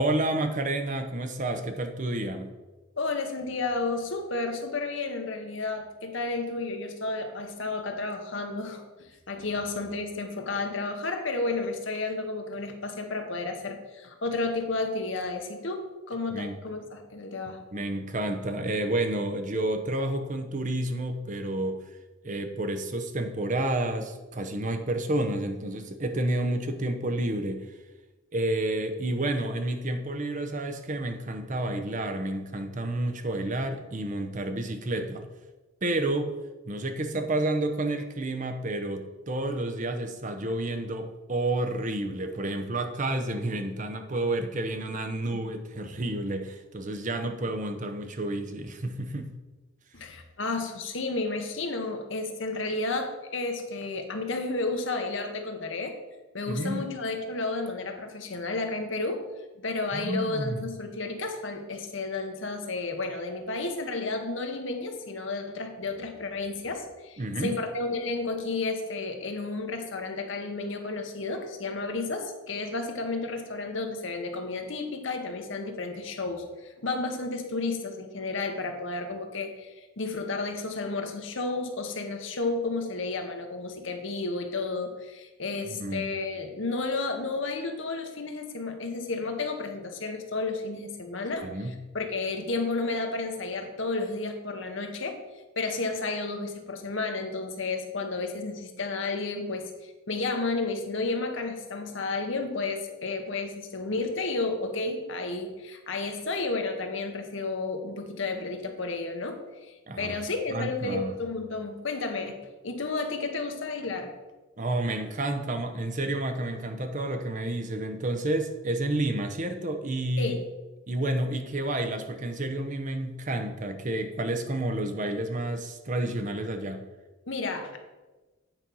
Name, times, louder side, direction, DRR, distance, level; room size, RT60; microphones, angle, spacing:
voice 1, 0.0-2.5 16.3-16.6 17.7-21.8 22.2-27.7 28.3-35.3 35.8-36.4 36.7-49.3 56.5-56.8 59.9-60.6 67.2-67.6 85.7-86.1 91.4-91.8 109.9-110.2 110.5-111.1 114.6-120.4 120.9-126.8, right 1 dB, 35° right, 6 dB, 0.7 m, -30 dB
voice 2, 3.0-17.6 45.3-45.4 49.9-56.0 56.3-59.2 59.6-95.2 95.6-112.4 112.6-114.1 120.2-120.4 127.3-127.8, left 3 dB, 60° left, 5 dB, 1.1 m, -32 dB
8.9 x 4.4 x 5.4 m, 1.2 s
head